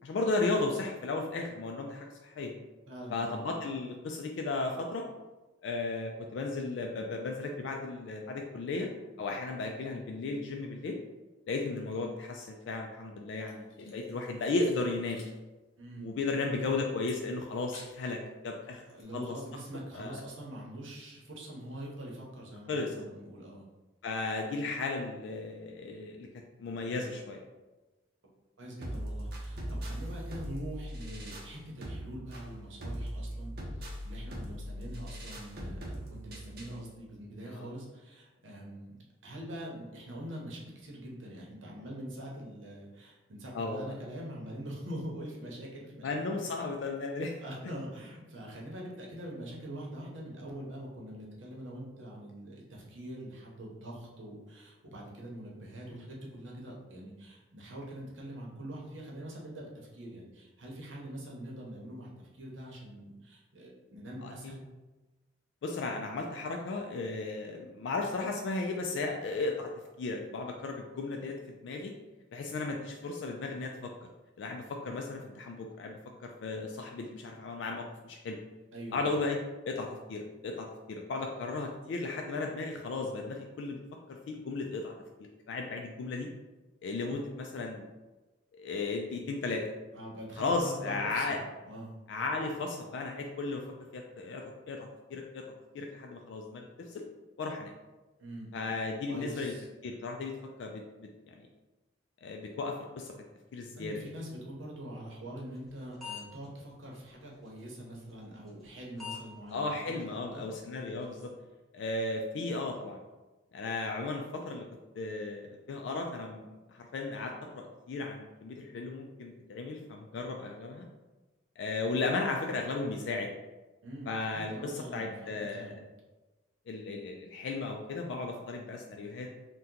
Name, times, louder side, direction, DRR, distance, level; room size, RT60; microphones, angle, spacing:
voice 1, 0.0-2.5 3.1-5.0 5.6-8.9 9.2-11.0 11.5-15.2 16.0-18.2 18.4-18.8 19.1-19.3 19.9-20.2 22.7-22.9 24.0-26.3 26.6-27.4 37.4-37.8 43.5-43.9 46.0-47.4 64.2-64.3 65.6-69.7 70.0-71.9 72.3-73.9 74.4-78.4 78.9-79.4 79.7-83.8 84.1-84.9 85.2-86.3 86.8-87.9 88.5-89.6 90.4-91.4 92.1-93.6 93.9-95.4 95.7-97.0 97.4-97.7 98.5-99.5 99.8-101.5 102.2-103.1 103.5-104.0 109.5-111.3 111.7-113.0 113.5-114.6 114.9-120.9 121.6-123.3 124.1-125.8 126.7-129.3, left 3 dB, 65° left, 2 dB, 0.3 m, -35 dB
voice 2, 2.9-3.4 15.8-16.2 18.9-23.6 28.6-39.0 39.2-46.1 47.4-64.7 78.7-79.1 89.9-91.4 91.6-92.0 98.2-98.5 99.1-99.7 103.7-110.5 123.8-125.7, right 1 dB, 80° right, -2 dB, 0.8 m, -44 dB
sound 1, 13.4-15.4 15.7-15.8 17.0-18.2 18.6-19.0, left 3 dB, 90° left, 0.7 m, -54 dB
sound 2, 28.8-36.8, equal, 50° right, 0.6 m, -40 dB
sound 3, 105.6-105.7 106.0-106.4 106.9-107.0 108.5-108.7 109.0-109.2 109.5-109.6 110.0-110.1 110.5-110.6 110.8-111.3, left 7 dB, ahead, 0.6 m, -42 dB
2.8 x 2.2 x 3.7 m, 1.1 s
head